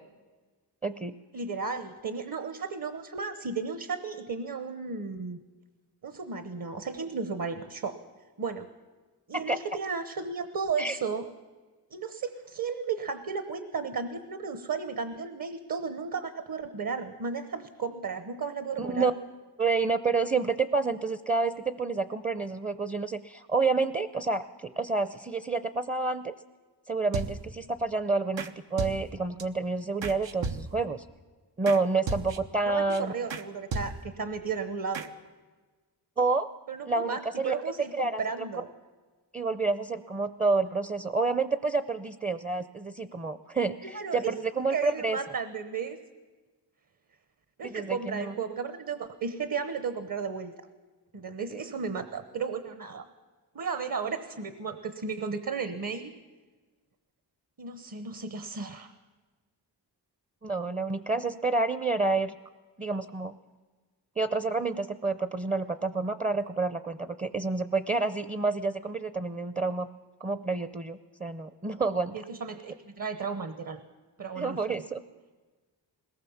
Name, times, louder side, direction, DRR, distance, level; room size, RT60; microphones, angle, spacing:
voice 1, 0.8-1.1 9.3-9.6 10.8-11.0 18.8-19.1 19.6-26.3 26.9-31.0 31.6-33.1 36.2-36.5 36.9-37.6 37.9-38.2 39.3-45.2 47.6-48.3 51.5-51.6 60.4-62.4 62.8-63.3 64.2-69.9 70.2-72.1 74.3-75.0, right 3 dB, 20° right, 12 dB, 0.6 m, -29 dB
voice 2, 1.3-5.4 6.0-8.0 8.4-8.7 9.3-11.3 11.9-19.1 32.7-35.1 36.7-38.7 43.8-44.3 44.7-46.0 47.6-50.5 51.1-53.0 53.5-56.1 57.6-58.9 72.1-73.8 74.2-74.8, right 5 dB, 50° right, 10 dB, 1.1 m, -34 dB
sound 1, 27.1-27.7 28.4-28.5 28.8-29.4 30.0-31.0 31.7-31.8 32.1-32.6 32.9-33.0 33.3-33.4 33.7-34.2 34.9-35.1, right 4 dB, 90° right, 1.2 m, -35 dB
21.0 x 18.5 x 7.2 m, 1.3 s
wide cardioid pair, 135°, 43 cm